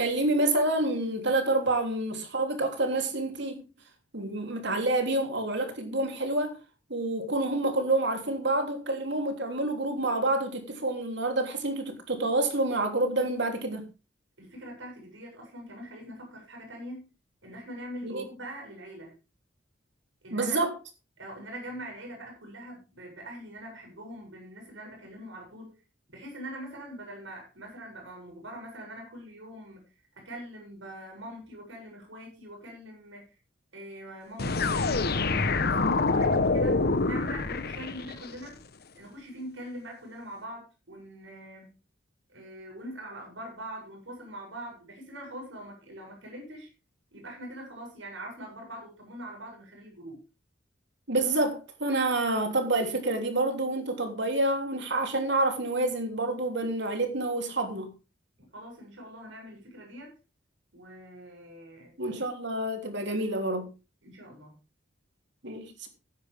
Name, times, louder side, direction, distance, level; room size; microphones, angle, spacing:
voice 1, 0.0-3.6 4.1-6.6 6.9-13.8 18.0-18.2 20.3-20.7 51.1-57.9 62.0-63.7 65.4-65.9, right 2 dB, 65° right, 3.3 m, -28 dB
voice 2, 14.4-17.0 17.4-19.2 20.2-20.6 21.2-25.8 26.1-29.9 30.2-33.4 33.7-38.6 38.9-41.8 42.3-46.7 47.1-50.2 58.5-60.2 60.7-62.0 64.0-64.6, equal, 85° right, 7.6 m, -43 dB
sound 1, 34.4-38.3, left 3 dB, 55° left, 1.1 m, -26 dB
15.0 x 10.5 x 3.6 m
head